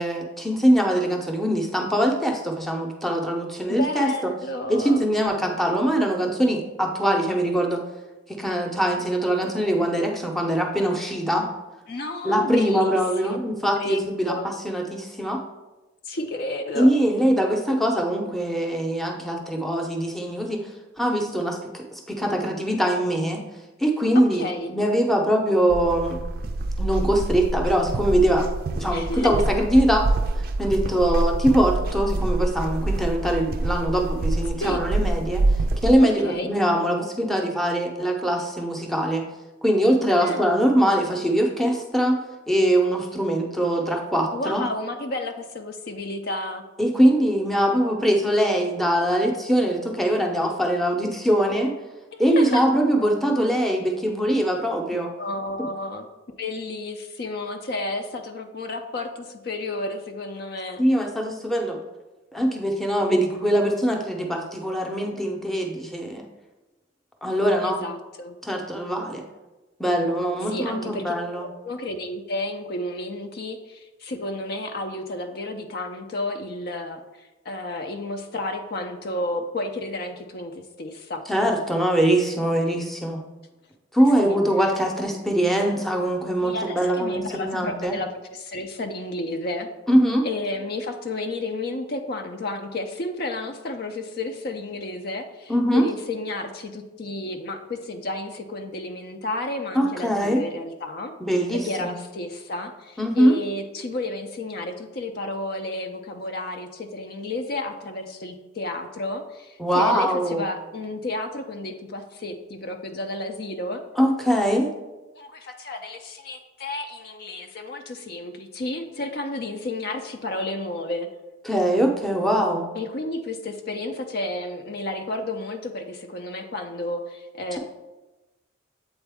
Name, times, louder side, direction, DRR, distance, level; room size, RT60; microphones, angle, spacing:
voice 1, 0.0-4.1 4.7-7.8 8.3-11.5 12.2-15.4 16.7-20.6 21.0-23.4 23.8-26.2 26.8-28.5 28.8-30.1 30.6-35.4 35.8-39.2 39.6-42.2 42.5-44.6 46.8-51.8 52.2-55.1 55.6-55.7 60.8-61.8 62.3-66.2 67.2-67.8 68.4-69.2 69.8-71.5 81.3-83.2 83.9-88.0 89.9-90.3 95.5-95.9 99.7-100.4 101.2-101.9 103.0-103.4 109.6-110.4 114.0-114.7 121.5-122.7, right 1 dB, ahead, 1 dB, 0.6 m, -22 dB
voice 2, 3.7-5.0 11.9-13.0 13.2-13.4 13.8-14.0 14.3-14.5 16.0-16.9 24.1-24.7 28.9-29.5 34.6-34.8 36.2-36.5 40.2-40.6 44.3-46.6 52.1-52.6 55.2-60.9 67.6-68.3 70.5-71.2 71.6-81.2 84.2-84.4 86.4-89.7 90.2-101.1 101.5-113.8 115.2-121.1 122.7-127.6, left 2 dB, 55° left, 6 dB, 0.5 m, -31 dB
sound 1, 25.7-35.9, right 2 dB, 50° right, 0.3 m, -26 dB
8.1 x 4.0 x 3.4 m, 1.1 s
head